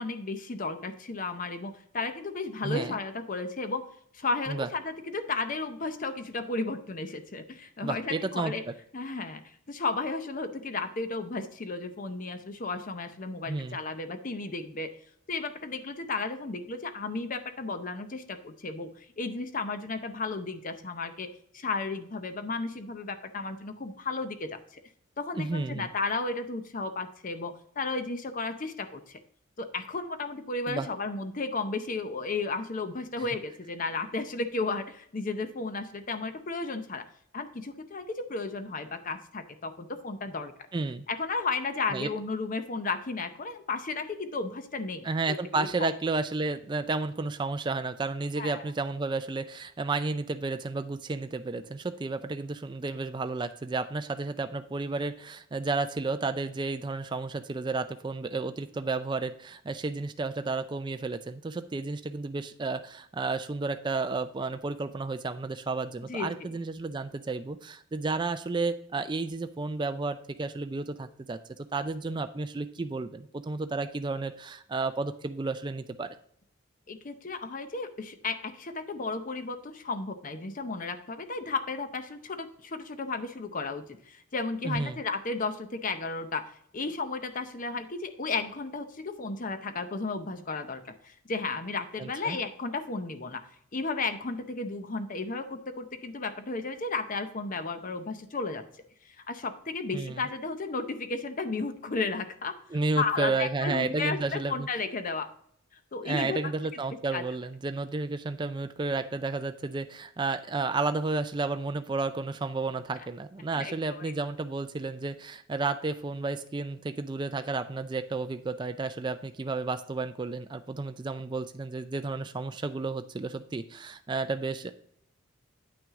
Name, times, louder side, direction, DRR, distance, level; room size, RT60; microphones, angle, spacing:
voice 1, 0.0-3.8 4.1-8.6 8.9-14.9 15.3-24.8 25.2-29.2 29.6-37.0 37.3-40.5 41.1-45.9 48.4-48.6 66.1-66.5 76.9-93.4 93.7-98.6 99.0-102.5 103.0-105.3 105.9-106.4 107.1-107.2 113.5-114.1, left 3 dB, 40° left, 9 dB, 0.7 m, -34 dB
voice 2, 2.6-2.9 4.5-4.7 7.8-8.5 13.5-13.8 25.4-25.9 30.7-30.9 40.7-41.0 41.9-42.1 45.0-71.4 71.7-76.1 84.6-85.0 92.0-92.4 99.9-100.2 102.7-104.7 106.0-124.7, right 3 dB, 20° right, 9 dB, 0.3 m, -32 dB
8.9 x 6.0 x 3.6 m, 0.66 s
head